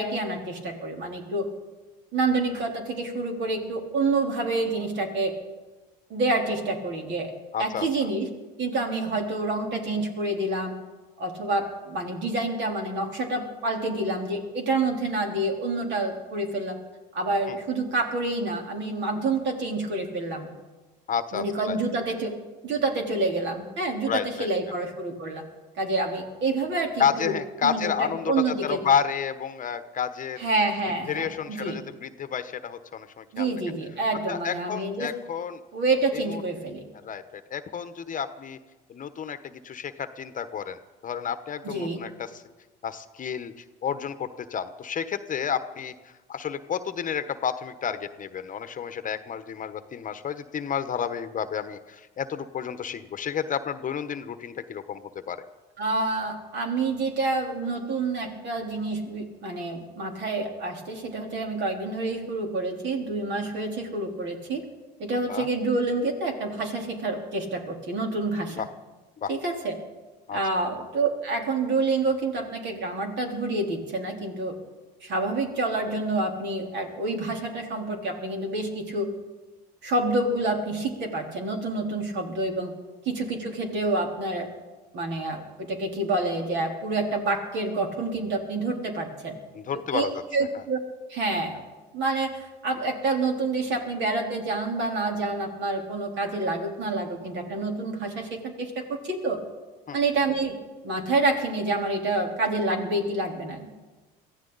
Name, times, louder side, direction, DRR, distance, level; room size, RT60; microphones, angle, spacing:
voice 1, 0.0-1.5 2.1-5.3 6.1-7.3 7.6-8.3 8.6-10.7 11.2-16.8 17.1-20.5 21.3-22.3 22.6-25.4 25.8-27.3 27.6-27.8 28.3-28.8 30.4-31.8 33.3-35.1 35.7-36.8 41.6-42.0 55.8-64.6 65.0-68.6 69.3-69.8 70.3-74.6 75.0-79.1 79.8-82.7 83.1-84.5 84.9-89.4 89.9-90.8 91.1-91.6 91.9-99.4 99.9-100.6 100.8-103.7, right 2 dB, 60° right, 2 dB, 3.8 m, -28 dB
voice 2, 7.5-8.1 17.5-17.6 21.1-21.8 24.0-24.5 27.0-30.5 31.1-33.5 34.3-35.6 36.1-36.4 37.0-38.6 38.9-40.8 41.0-42.4 42.8-55.4 65.3-65.5 68.6-68.7 69.2-69.3 70.3-70.4 89.5-90.2 90.5-90.6 99.9-100.0, left 7 dB, 40° left, 11 dB, 1.1 m, -31 dB
23.0 x 15.0 x 4.1 m, 1.2 s
supercardioid pair, 80°, 21 cm